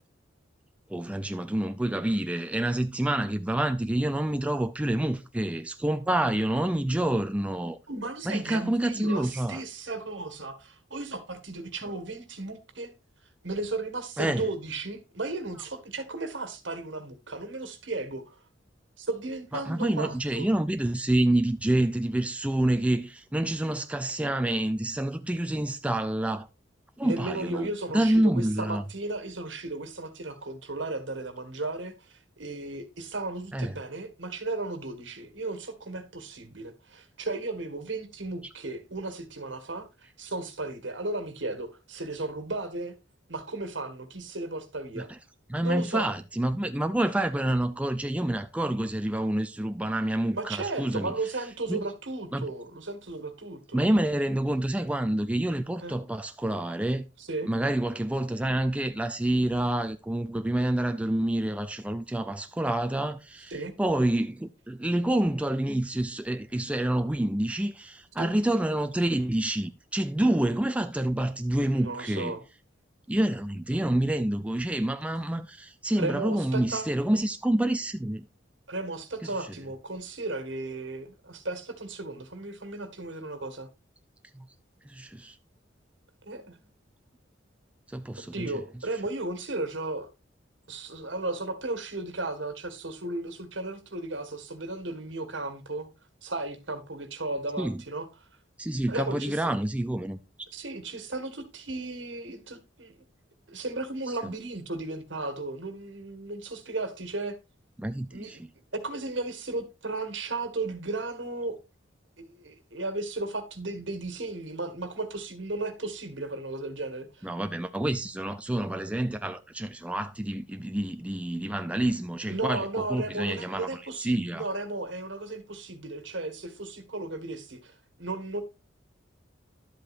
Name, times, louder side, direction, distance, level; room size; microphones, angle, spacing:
voice 1, 0.9-7.8 8.3-9.6 14.2-14.5 19.5-26.5 27.0-27.7 27.9-28.8 33.5-33.7 45.0-45.2 45.5-51.1 51.7-51.8 52.3-52.5 53.7-57.0 57.5-63.5 63.8-72.4 73.1-78.2 79.2-79.3 84.9-85.4 87.9-88.5 97.6-97.8 98.6-100.2 107.8-108.5 117.2-124.4, right 1 dB, 5° right, 0.4 m, -28 dB
voice 2, 7.9-12.9 13.4-18.4 19.0-20.5 27.0-42.9 43.3-45.1 45.6-46.1 50.3-53.9 55.8-56.0 57.2-57.5 63.5-63.7 68.2-68.3 71.7-72.4 76.0-76.9 78.7-83.7 86.2-86.6 88.3-90.1 90.7-95.9 96.2-98.1 98.9-99.4 100.5-103.0 103.5-107.4 108.1-108.4 108.7-111.6 112.2-117.3 122.3-128.4, right 2 dB, 65° right, 1.8 m, -35 dB
12.0 x 8.0 x 2.6 m
head